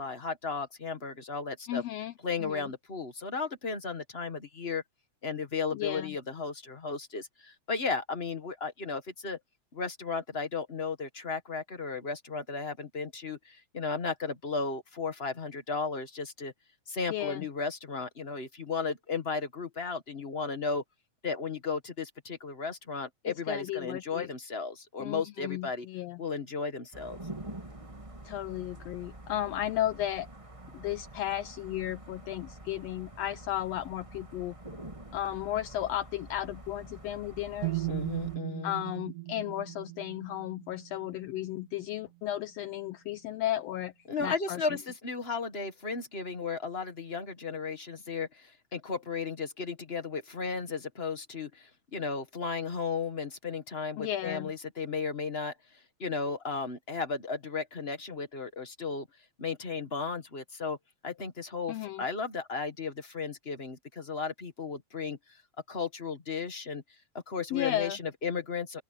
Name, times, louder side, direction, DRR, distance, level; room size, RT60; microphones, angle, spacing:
voice 1, 0.0-1.8 2.2-4.8 5.2-9.4 9.7-16.5 16.9-20.8 21.2-25.8 26.2-27.2 37.9-38.8 44.1-59.1 59.4-60.8 61.0-65.2 65.7-66.8 67.3-68.8, left 4 dB, 35° left, 1.0 m, -35 dB
voice 2, 1.7-2.1 2.4-2.6 5.7-6.2 17.1-17.5 23.3-24.3 25.0-26.2 28.2-30.3 30.7-34.5 35.1-37.9 38.6-43.9 44.2-44.8 54.0-54.5 61.7-62.0 67.5-68.0, left 12 dB, 80° left, 1.5 m, -34 dB
sound 1, 26.9-38.4, right 1 dB, 15° right, 1.5 m, -47 dB
sound 2, 37.6-41.6, right 19 dB, 60° right, 2.4 m, -37 dB
open air
omnidirectional pair, 3.4 m